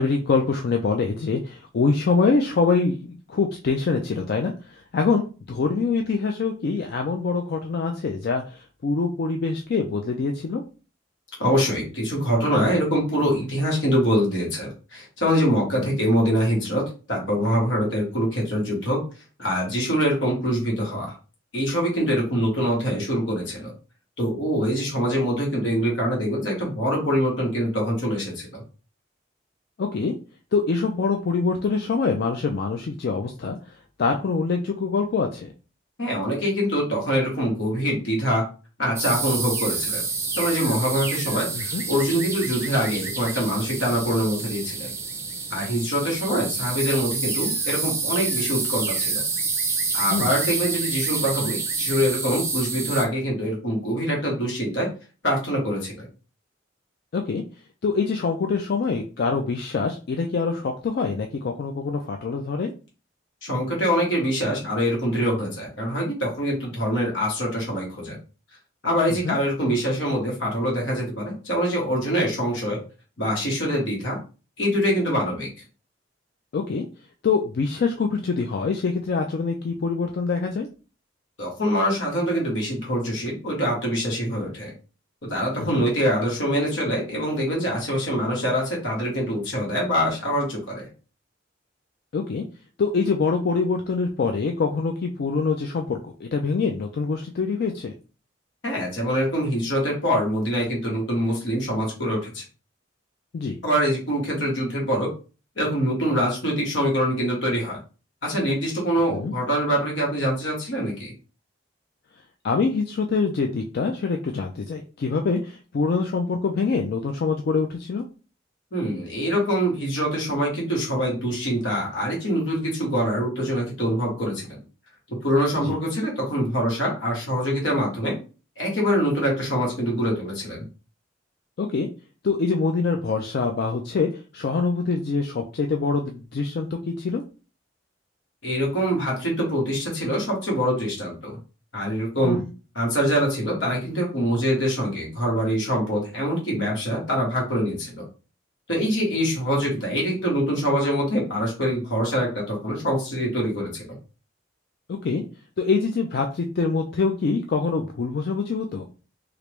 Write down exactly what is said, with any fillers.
পারিবারিক গল্প শুনে বলে যে ওই সময়ে সবাই খুব টেনশনে ছিল, তাই না? এখন ধর্মীয় ইতিহাসেও কি এমন বড় ঘটনা আছে যা পুরো পরিবেশকে বদলে দিয়েছিল? অবশ্যই কিছু ঘটনা এরকম পুরো ইতিহাস কিন্তু বদলে দিয়েছে। যেমন যে মক্কা থেকে মদিনা হিজরত, তারপর মহাভারতের কুরুক্ষেত্রের যুদ্ধ, আর যিশুর এরকম ক্রুশবিদ্ধ হওয়া, এইসবই কিন্তু এরকম নতুন অধ্যায় শুরু করেছিল। তো ও এই যে সমাজের মধ্যে কিন্তু এগুলির কারণে দেখবেন যে একটা বড় পরিবর্তন কিন্তু তখন চলে এসেছিল। ওকে। তো এসব বড় পরিবর্তনের সময় মানুষের মানসিক যে অবস্থা, তার কোনো উল্লেখযোগ্য গল্প আছে? হ্যাঁ, অনেকেই কিন্তু তখন এরকম গভীর দ্বিধা আর চাপ অনুভব করেছিলেন। তবে যে মহাভারতের সময় হুম। অর্জুন কিন্তু যুদ্ধের আগে এরকম একটা মানসিক টানাপোড়েনের মধ্যে দিয়েছিলেন। আর হিজরতের সময় সাহাবীদের মধ্যে কিন্তু এরকম অনেক বেশি উৎকণ্ঠা ছিল। হুম। আবার দেখবেন যদি যিশুর কথা বলি, যিশু এরকম ক্রুশবিদ্ধর আগে কিন্তু এরকম গভীর একটা দুশ্চিন্তায় প্রার্থনা করেছিলেন। ওকে। তো এই যে সংকটের সময় কারো বিশ্বাস এটা কি আরো শক্ত হয় নাকি কখনো কখনো ফাটলও ধরে? সংকটে অনেকের বিশ্বাস আরো এরকম দৃঢ় হয়ে যায়। কারণ হয় কি তখন কিন্তু ধর্মের আশ্রয়টা সবাই খোঁজে। আবার এই যে হুম। কারো এরকম বিশ্বাসের মধ্যে ফাটলও দেখা যেতে পারে। যেমন এই যে অর্জুনের সংশয় বা শিষ্যদের দ্বিধা, এই দুটোই কিন্তু মানবিক। ওকে। তো বিশ্বাস গভীর যদি হয় সেক্ষেত্রে আচরণে কি পরিবর্তন দেখা যায়? তখন মানুষ সাধারণত কিন্তু বেশি ধৈর্যশীল, ওইটা আত্মবিশ্বাসী হয়ে ওঠে। তো তারা তখন হুম। নৈতিক আদর্শ মেনে চলে এবং দেখবেন যে আশেপাশের মানুষ যারা আছে তাদের কিন্তু উৎসাহ দেয় বা সাহায্য করে। ওকে। তো এই যে বড় পরিবর্তনের পরে কখনো কি পুরনো যে সম্পর্ক এটা ভেঙে নতুন গোষ্ঠী তৈরি হয়েছে? হ্যাঁ, যেমন এরকম হিজরতের পর মদিনায় কিন্তু নতুন মুসলিম সমাজ গড়ে উঠেছে। জি। আবার এই যে কুরুক্ষেত্রের যুদ্ধের পরও এরকম নতুন রাজনৈতিক সমীকরণ কিন্তু তৈরি হয়। আচ্ছা, নির্দিষ্ট কোনো হুম। ঘটনার ব্যাপারে কি আপনি জানতে চাচ্ছিলেন নাকি? আমি হিজরতের যে দিকটা সেটা একটু জানতে চাই। কিভাবে পুরনো সম্পর্ক ভেঙে নতুন সমাজ গড়ে উঠেছিল? হুম, এইরকম হিজরতের সময় কিন্তু সবাই দুশ্চিন্তা আর এই যে নতুন কিছু করার উত্তেজনা কিন্তু অনুভব করেছিলেন। তো পুরোনো জি। সম্পর্ক ছিল তখন ভরসা আর সহযোগিতার মাধ্যমে একেবারে নতুন একটা সমাজ কিন্তু গড়ে তুলেছিলেন। ওকে। তো এই যে মদিনার ভরসা বা হচ্ছে সহানুভূতির যে সবচাইতে বড় দৃ দৃষ্টান্ত কি ছিল? এরকম ভ্রাতৃত্ব প্রতিষ্ঠা ছিল সবচেয়ে বড় দৃষ্টান্ত। আর এরকম হুম। আনসার যারা ছিল তারা কিন্তু এরকম মুজাহিদদের সঙ্গে ঘরবাড়ি, সম্পদ, এমনকি ব্যবসা তারা ভাগ করে নিয়েছিল। তো এই যে এই সহযোগিতা, এটা কিন্তু নতুন সমাজের মধ্যে পারস্পরিক ভরসার একটা তখন সংস্কৃতি তৈরি করেছিল। ওকে। তো এই যে, যে ভ্রাতৃত্বের মধ্যেও কি কখনো ভুল বোঝাবুঝি হতো?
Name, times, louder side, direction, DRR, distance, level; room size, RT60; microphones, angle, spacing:
voice 1, 0.0-10.6 15.8-15.9 29.8-30.1 30.5-33.6 34.0-35.5 41.5-41.8 50.1-50.3 57.1-57.4 57.8-62.7 69.1-69.4 76.5-76.9 77.2-80.7 85.6-85.8 92.1-92.4 92.8-97.9 103.3-103.6 109.1-109.3 112.4-118.0 125.6-125.8 131.6-131.9 132.2-137.2 142.2-142.5 154.9-155.2 155.6-158.8, left 4 dB, 55° left, 3 dB, 0.4 m, -25 dB
voice 2, 11.4-19.0 19.4-21.1 21.5-23.7 24.2-28.6 36.0-38.4 38.8-40.0 40.4-44.9 45.5-49.2 49.9-54.9 55.2-56.1 63.4-68.2 68.8-72.8 73.2-74.2 74.6-75.5 81.4-84.7 85.3-90.9 98.6-102.4 103.6-105.1 105.6-107.8 108.2-111.1 118.7-124.6 125.2-128.2 128.6-130.6 138.4-141.4 141.7-142.4 142.7-148.0 148.7-153.8, equal, 85° left, -2 dB, 1.3 m, -24 dB
sound 1, 39.0-53.0, right 4 dB, 15° right, 0.5 m, -28 dB
3.3 x 2.4 x 3.0 m, 0.34 s
head